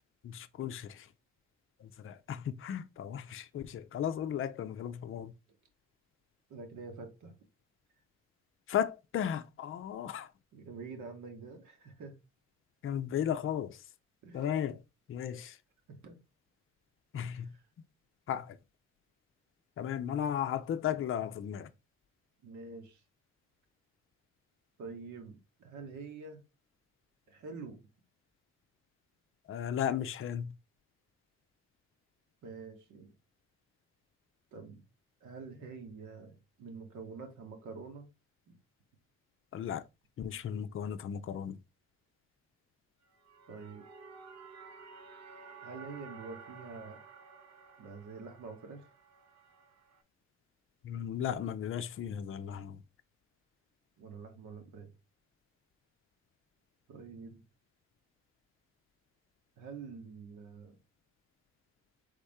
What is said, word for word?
مش كشري. ازرق. طبعا مش كشري، خلاص قول الاكل من غير حمار. أنا كده يا فتة. فتة، اه. بعيد عنك ده. كانت بعيدة خالص. تمام ماشي. حقك. تمام، انا حطيت اكلة في دماغي. ماشي. طيب هل هي حلو؟ آه لا مش حلو. ماشي. طب هل هي من مكوناتها مكرونة؟ لا مش من مكوناتها مكرونة. طيب هل هي بيبقى فيها بقى زي لحمة أو فراخ؟ مم، لا ما بيبقاش فيها زي اللحمة. ولا لحمة ولا فراخ؟ طيب هل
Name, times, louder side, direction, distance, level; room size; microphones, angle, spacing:
voice 1, 0.2-1.1 1.8-5.3 8.7-10.3 12.8-13.8 14.3-14.8 15.1-15.6 17.1-17.5 18.3-18.6 19.8-21.7 29.5-30.5 39.5-39.8 40.2-41.6 50.8-52.8, left 9 dB, 45° left, 0.5 m, -35 dB
voice 2, 6.5-7.3 10.5-12.1 14.2-14.5 15.9-16.2 17.1-17.6 20.9-21.0 22.4-23.0 24.8-26.4 27.3-27.8 32.4-33.1 34.5-34.8 35.2-38.1 38.5-38.6 43.5-43.9 45.6-47.0 47.8-48.9 54.0-54.9 56.9-57.4 59.6-60.8, right 4 dB, 75° right, 1.5 m, -46 dB
sound 1, 43.1-50.0, right 5 dB, 60° right, 0.8 m, -53 dB
4.2 x 3.6 x 3.5 m
cardioid pair, 90°, 30 cm